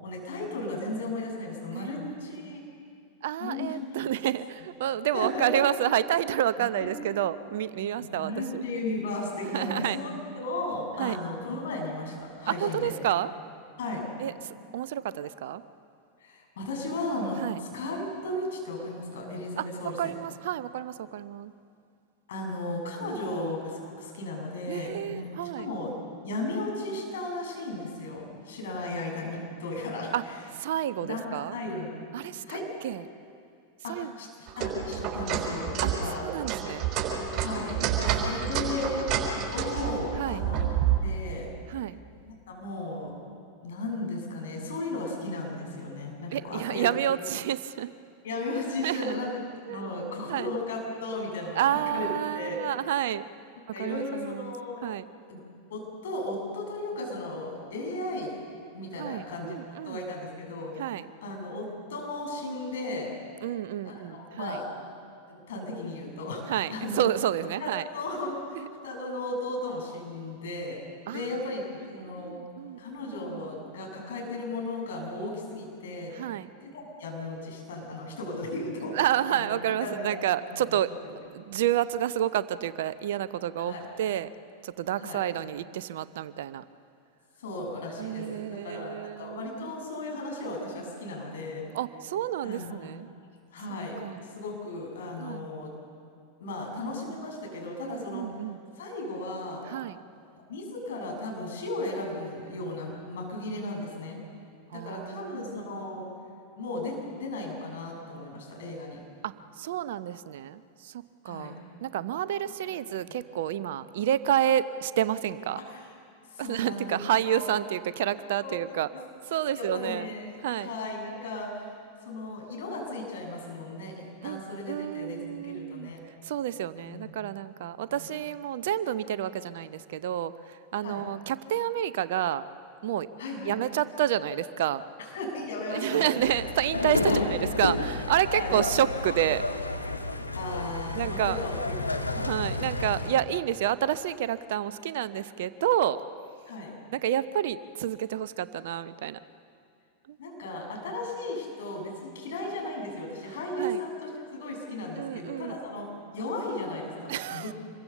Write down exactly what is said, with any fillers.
もうね、タイトルが全然思い出せないです。マルチ。ああ、えー、っとね、まあ、でもわかります。はい、タイトルわかんないですけど、見、見ました、私。マルチユニバース的なやつを、はい、あの、この前見ました。あ、本当ですか？はい。え、面白かったですか？私は、はい、スカーレット・ウィッチってわかりますか？エリザベス・オルセン。あ、わかります。はい、わかります、わかります。あの、彼女がすごく好きなので、えー、はい、しかも闇落ちしたらしいんですよ。知らない間にどうやら。あ、最後ですか？はい、あれしたっけ？それ、あ、そうなんですね。はい。で、はい。なんかもう、なんですかね、そういうのが好きなんですよね。え、や、闇落ちです。闇落ちしたの心がっとみたいなのが書かれてて、はい、わかります。はい。夫、夫というかその エーアイ みたいな感じの人がいたんですけど、はい、あの夫も死んで、うんうん、あの、まあ、端的に言うと、はい、そうそうですね。はい。双子の弟も死んで、でやっぱりその彼女が抱えてるものが大きすぎて、はい。闇落ちしたあの一言で言うと、あ、はい、わかります。なんかちょっと重圧がすごかったというか嫌なことが多くて、ちょっとダークサイドに行ってしまったみたいな。はい、そうらしいですね。だからなんか割とそういう話は私は好きなので。あ、そうなんですね。はい、すごくあの、まあ楽しみましたけど、ただその最後は、はい、自ら多分死を選ぶような幕切れなんですね。だから多分そのもう出、出ないのかなと思いました、映画に。あ、そうなんですね。そっか、はい、なんかマーベルシリーズ結構今入れ替えしてませんか？なんていうか俳優さんっていうかキャラクターというか。そうですよね。はい。はい、その色がついちゃいますもんね。一旦それで出て出続けるとね。そうですよね。だからなんか私も全部見てるわけじゃないんですけど、あの、はい、キャプテンアメリカがもうやめちゃったじゃないですか。ね、引退したじゃないですか。あれ結構ショックで、なんか、はい、なんかいやいいんですよ。新しいキャラクターも好きなんですけど、はい、なんかやっぱり続けてほしかったなみたいな。なんか新しい人別に嫌いじゃないんですよ。私俳優さんとしてすごい好きなんですけど、はい、ただその弱いじゃないですか。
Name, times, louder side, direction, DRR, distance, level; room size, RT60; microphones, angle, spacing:
voice 1, 0.0-2.6 3.4-4.1 5.1-5.6 6.8-6.9 8.0-10.1 10.3-12.9 13.8-14.0 16.2-20.1 22.3-25.9 26.2-30.4 31.0-31.2 31.5-31.9 32.4-32.7 33.8-36.3 37.4-39.2 39.5-41.5 42.2-43.1 43.6-46.9 48.2-52.1 52.3-52.6 53.7-55.0 55.3-55.4 55.7-58.4 58.7-63.1 63.8-64.7 65.3-67.1 67.6-70.8 71.1-71.6 71.9-72.4 72.8-76.1 76.6-78.9 79.3-79.5 79.8-80.2 80.5-80.8 81.0-81.1 83.6-83.9 85.0-85.2 87.4-91.6 92.4-92.9 93.5-95.7 96.4-98.3 98.7-99.6 100.5-104.2 104.7-106.1 106.6-109.0 111.3-111.5 112.6-112.8 115.6-115.8 116.3-117.0 117.2-117.6 118.0-118.1 118.4-119.0 119.5-121.8 122.0-126.0 126.9-127.1 127.9-128.1 130.8-131.0 133.2-133.6 135.0-136.2 137.1-137.3 138.4-138.5 140.3-142.0 146.5-146.7 150.2-155.9 156.1-157.5, left 2 dB, 60° left, 0 dB, 7.3 m, -35 dB
voice 2, 3.2-8.6 9.5-10.0 11.0-11.2 12.5-13.3 14.2-15.6 17.4-17.6 19.6-19.7 20.0-21.5 23.0-23.4 24.7-25.7 30.1-30.2 30.5-31.6 32.1-32.4 32.8-33.0 33.9-34.1 35.8-35.9 36.2-36.9 37.6-38.2 40.2-40.4 41.7-42.0 46.3-47.9 48.8-49.1 49.7-50.5 51.6-53.2 53.8-54.5 54.8-55.0 59.0-60.0 60.8-61.1 63.4-64.6 66.5-67.8 71.1-71.3 72.2-72.8 73.1-73.5 76.1-76.5 78.9-80.9 81.3-84.3 84.6-86.6 88.0-89.7 91.7-93.1 94.0-94.2 95.2-95.5 97.8-98.6 99.7-100.0 104.7-105.7 109.2-115.6 116.4-118.9 119.3-120.1 120.4-120.7 124.2-124.4 124.7-125.9 126.2-132.5 132.8-133.1 133.4-134.8 135.7-139.4 140.9-141.4 142.2-146.0 146.9-149.2 150.1-150.2 153.6-153.8 155.0-155.5 157.1-157.5, right 11 dB, 55° right, 15 dB, 0.7 m, -29 dB
sound 1, 34.5-41.0, right 9 dB, 35° right, 5.1 m, -29 dB
sound 2, 136.2-143.1, left 2 dB, 80° left, 1.4 m, -30 dB
27.0 x 22.5 x 6.9 m, 2.4 s
figure-of-eight pair, 90°, 0 cm